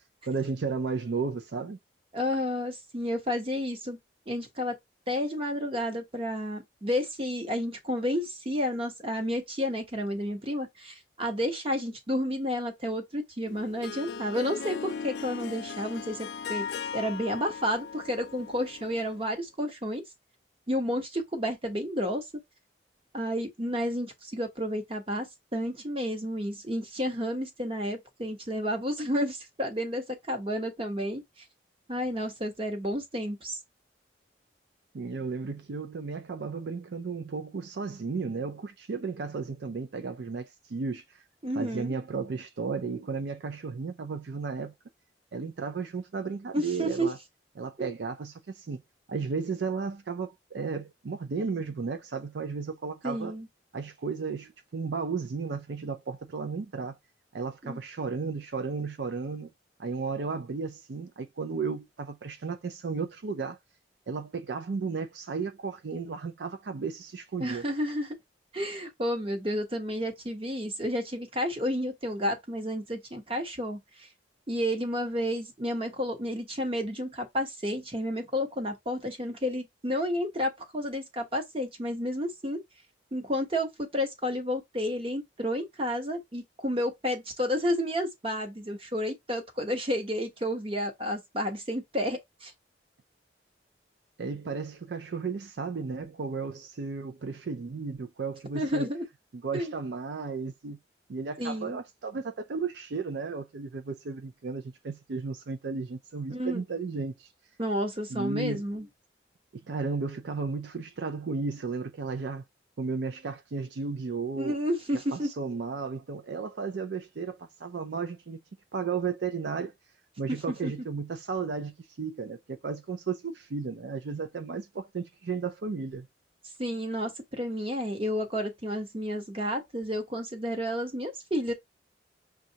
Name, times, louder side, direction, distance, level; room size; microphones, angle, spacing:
voice 1, 0.2-1.8 34.9-41.2 41.5-44.7 45.3-47.2 47.6-48.8 49.1-53.3 53.7-57.0 57.3-59.5 59.8-63.6 64.1-67.6 94.2-98.9 99.3-100.8 101.1-107.3 108.1-108.6 109.7-112.4 112.8-114.6 115.1-118.4 118.7-119.7 120.2-126.1, right 4 dB, 70° right, 0.4 m, -34 dB
voice 2, 2.1-4.0 4.3-4.8 5.1-16.7 16.9-20.0 20.7-22.2 23.1-31.2 31.9-33.6 41.4-41.9 46.5-47.1 47.8-47.9 53.0-53.5 57.6-57.8 67.4-68.2 68.5-73.8 74.5-82.6 83.1-92.5 98.5-99.1 99.5-99.7 101.4-101.8 106.3-106.6 107.6-108.8 114.4-115.3 120.3-120.7 126.6-131.5, equal, 30° right, 0.9 m, -31 dB
Harp, 13.5-19.2, left 6 dB, 65° left, 0.4 m, -38 dB
6.1 x 2.3 x 2.8 m
head